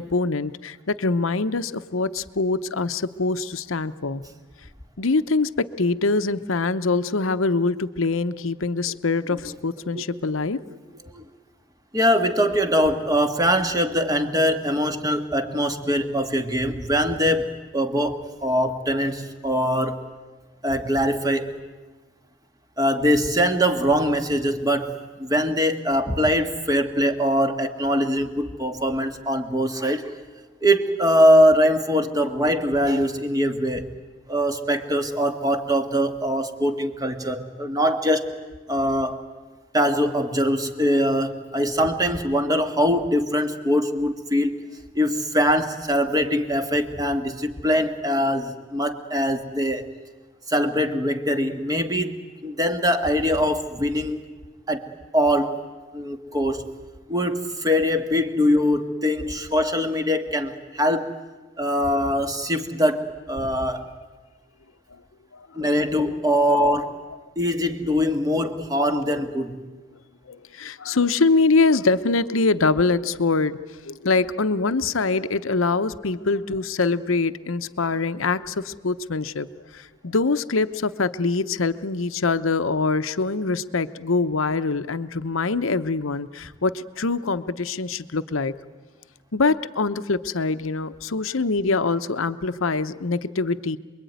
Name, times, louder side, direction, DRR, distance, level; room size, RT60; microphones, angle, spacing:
voice 1, 0.0-4.2 5.0-10.6 70.3-73.6 73.8-79.5 79.7-88.5 89.3-93.8, left 3 dB, 85° left, 12 dB, 0.9 m, -24 dB
voice 2, 11.9-20.0 20.6-21.5 22.8-30.1 30.6-33.9 34.3-38.3 38.7-39.2 39.7-44.6 44.9-49.9 50.5-52.2 52.4-54.3 54.7-55.6 55.9-56.7 57.1-61.1 61.6-63.9 65.5-66.9 67.3-69.6, equal, 20° right, 6 dB, 1.6 m, -22 dB
27.5 x 22.0 x 9.4 m, 1.3 s
head